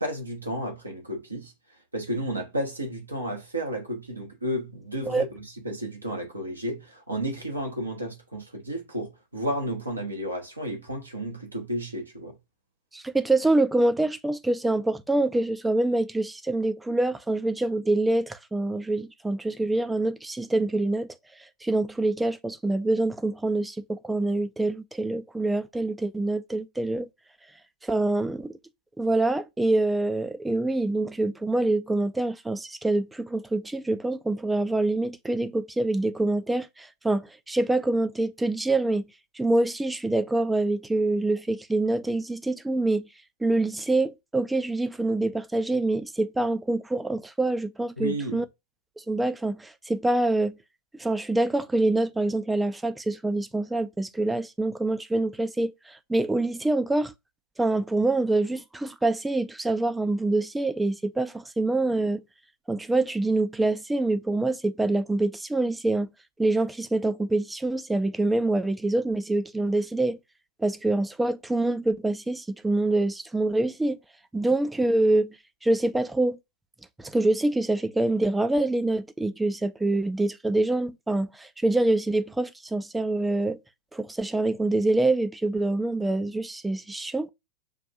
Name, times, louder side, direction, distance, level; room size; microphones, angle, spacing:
voice 1, 0.0-1.5 1.9-12.4 48.0-48.4, right 1 dB, 80° right, 1.2 m, -32 dB
voice 2, 12.9-21.1 21.6-27.1 27.8-28.6 29.0-39.1 39.4-43.1 43.4-48.4 49.0-50.6 50.9-57.1 57.6-62.2 62.7-66.1 66.4-70.2 70.6-74.0 74.3-75.4 75.6-76.4 77.0-83.6 83.9-87.3, right 2 dB, 5° right, 0.5 m, -25 dB
7.1 x 2.5 x 2.4 m
figure-of-eight pair, 90°, 0 cm